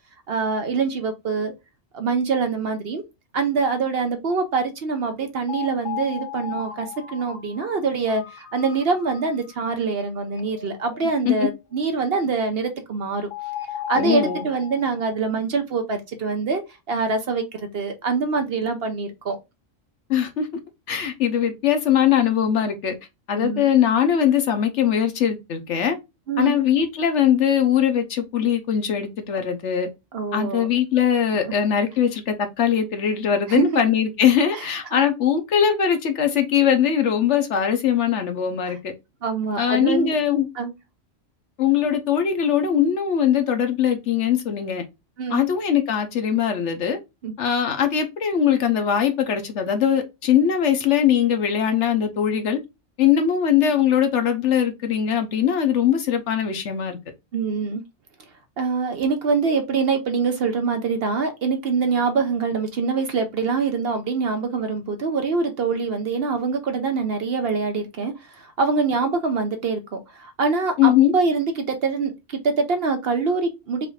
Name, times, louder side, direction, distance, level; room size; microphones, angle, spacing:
voice 1, 0.3-1.5 1.9-3.0 3.3-13.3 13.9-16.6 16.9-19.4 23.3-23.7 26.3-26.6 30.1-30.7 31.4-31.5 33.5-33.8 34.5-34.6 34.9-35.0 39.2-40.2 40.6-40.7 45.2-45.4 47.2-47.4 57.3-57.8 58.6-73.9, right 4 dB, 55° right, 0.8 m, -24 dB
sound 1, 5.1-5.2 5.5-9.2 9.5-9.6 10.0-10.1 10.3-11.1 13.3-15.1, left 12 dB, 85° left, 1.1 m, -35 dB
voice 2, 13.9-14.4 20.1-20.5 20.9-22.9 23.3-26.0 26.4-29.9 30.3-38.9 39.6-40.5 41.6-44.8 45.3-47.0 47.4-52.6 53.0-57.0 70.8-71.1, left 8 dB, 65° left, 1.1 m, -21 dB
4.7 x 2.6 x 3.2 m
omnidirectional pair, 1.3 m